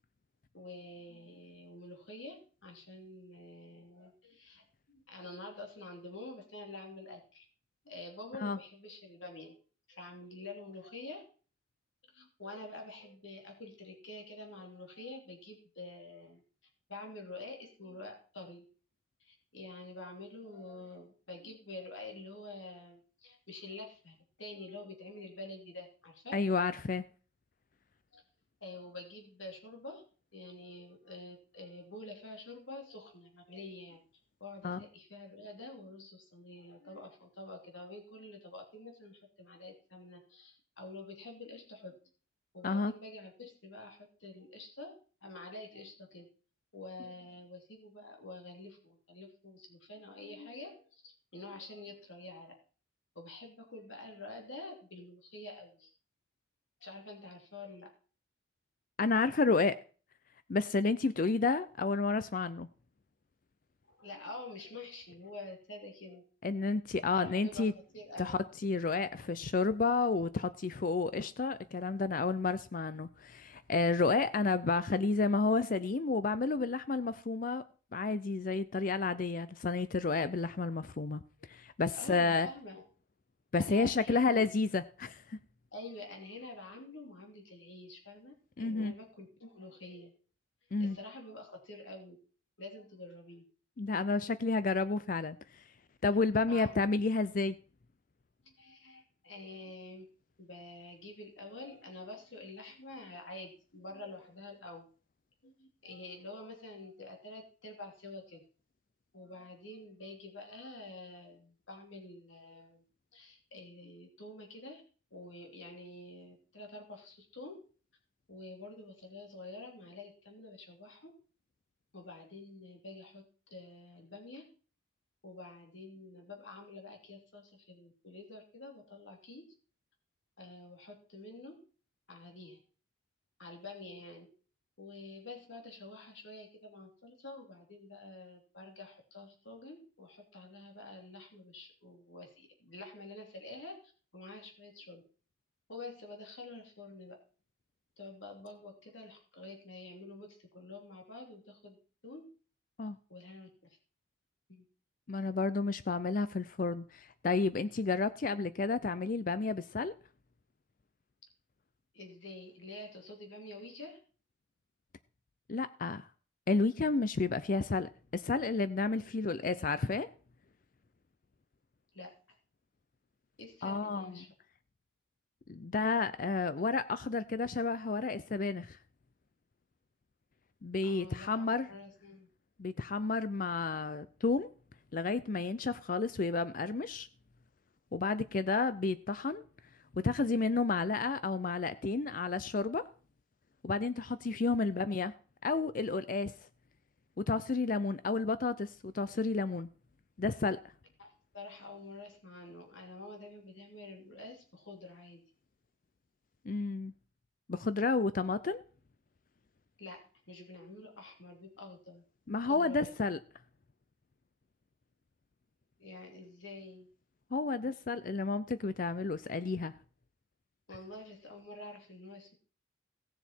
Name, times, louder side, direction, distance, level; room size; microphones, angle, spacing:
voice 1, 0.5-7.4 7.8-9.6 9.9-11.2 12.1-16.4 16.9-18.6 19.2-26.4 28.1-28.2 28.6-30.0 30.3-34.0 34.4-42.0 42.5-44.9 45.2-46.3 46.7-52.6 53.1-55.9 56.8-57.9 63.9-66.2 67.2-68.3 81.9-82.8 83.5-84.5 85.7-90.1 90.8-92.2 92.6-93.4 96.5-96.8 98.4-100.1 100.4-104.9 105.4-108.4 109.1-112.8 113.1-114.8 115.1-117.6 118.3-121.1 121.9-124.5 125.2-129.5 130.4-131.6 132.1-132.6 133.4-134.3 134.8-143.8 144.1-145.0 145.7-147.2 148.0-151.8 152.0-152.3 153.1-153.8 154.5-154.6 161.9-164.0 169.3-169.7 171.9-172.2 173.4-174.3 180.8-182.3 194.6-194.7 201.0-205.2 209.8-212.0 212.4-212.9 215.8-216.9 220.7-222.3, left 2 dB, 85° left, 3.2 m, -48 dB
voice 2, 26.3-27.0 34.6-34.8 42.6-42.9 59.0-59.8 60.5-62.7 66.4-67.7 68.2-77.6 77.9-81.2 81.5-82.5 83.5-85.4 88.6-88.9 90.7-91.0 93.8-95.6 96.0-97.6 152.8-153.0 155.1-159.9 165.5-166.1 166.5-170.1 173.6-174.2 175.5-178.8 180.6-181.7 182.6-184.5 184.9-187.1 187.9-189.4 189.9-192.8 193.6-195.1 195.4-196.3 197.2-199.7 200.2-200.6 206.5-206.9 207.5-208.6 212.3-213.2 217.3-219.7, left 4 dB, 45° left, 0.4 m, -31 dB
17.5 x 7.1 x 4.4 m
head